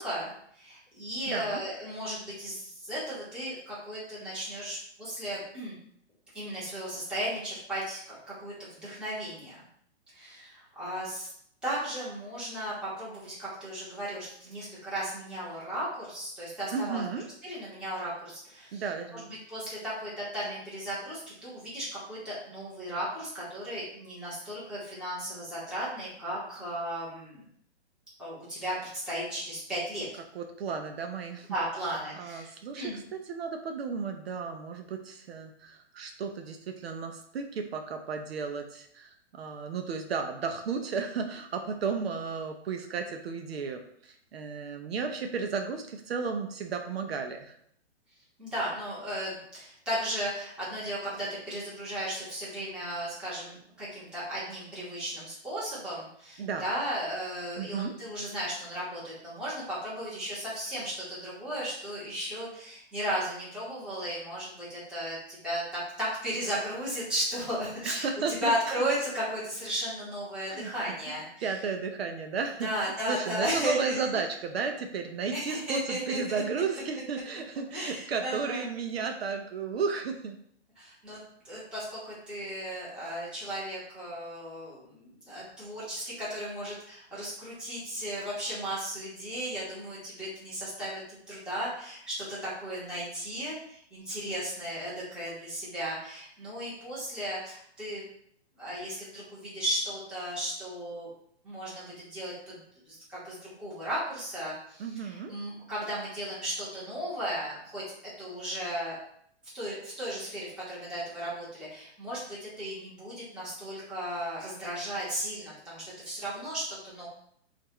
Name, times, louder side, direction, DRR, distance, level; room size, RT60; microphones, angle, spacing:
voice 1, 0.0-5.8 6.3-9.6 10.1-11.3 11.6-17.0 17.4-18.8 19.1-27.5 28.2-30.1 31.5-32.5 32.7-33.0 48.4-71.6 72.6-74.0 75.3-76.4 77.7-78.6 80.8-91.0 91.3-98.0 98.6-101.1 101.4-107.8 108.2-109.0 109.5-117.1, equal, 5° right, -10 dB, 1.3 m, -35 dB
voice 2, 1.3-1.6 16.7-17.2 18.7-19.3 30.3-31.5 32.2-47.5 56.4-56.6 57.6-58.0 67.8-68.9 70.5-70.7 71.1-80.4 104.8-105.3, right 5 dB, 65° right, 5 dB, 0.6 m, -34 dB
6.0 x 2.5 x 3.0 m, 0.68 s
hypercardioid pair, 145°, 34 cm